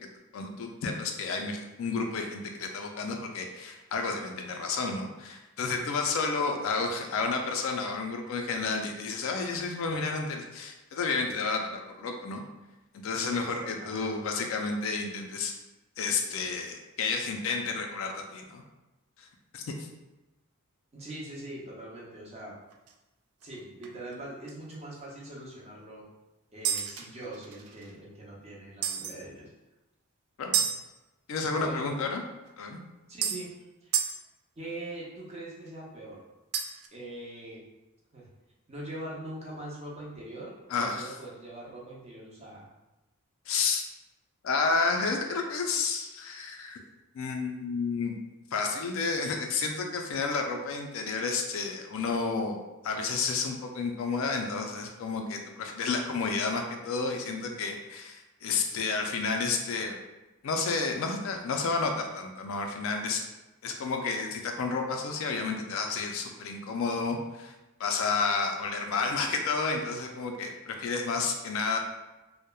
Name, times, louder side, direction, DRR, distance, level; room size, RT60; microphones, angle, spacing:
voice 1, 0.3-12.4 12.9-15.5 16.0-18.6 19.5-19.6 30.4-30.6 31.3-32.2 32.6-32.8 40.7-41.1 43.5-43.8 44.4-46.8 47.1-48.2 48.5-60.0 60.4-63.3 63.6-67.5 67.8-71.8, left 4 dB, 65° left, 3 dB, 0.3 m, -31 dB
voice 2, 13.3-14.3 20.9-22.6 23.4-26.1 26.5-29.5 31.4-31.9 33.1-33.6 33.8-33.9 34.6-36.2 36.9-37.6 38.1-38.3 38.7-40.5 40.8-42.7, right 1 dB, 30° right, -5 dB, 0.6 m, -42 dB
sound 1, 22.7-22.9 23.4-23.5 23.8-24.0 24.5-24.6 26.6-27.9 28.8-29.2 30.5-30.8 32.5-32.6 33.2-33.4 33.9-34.1 36.5-36.9, right 8 dB, 85° right, 0.3 m, -30 dB
2.8 x 2.1 x 2.2 m, 1.0 s
head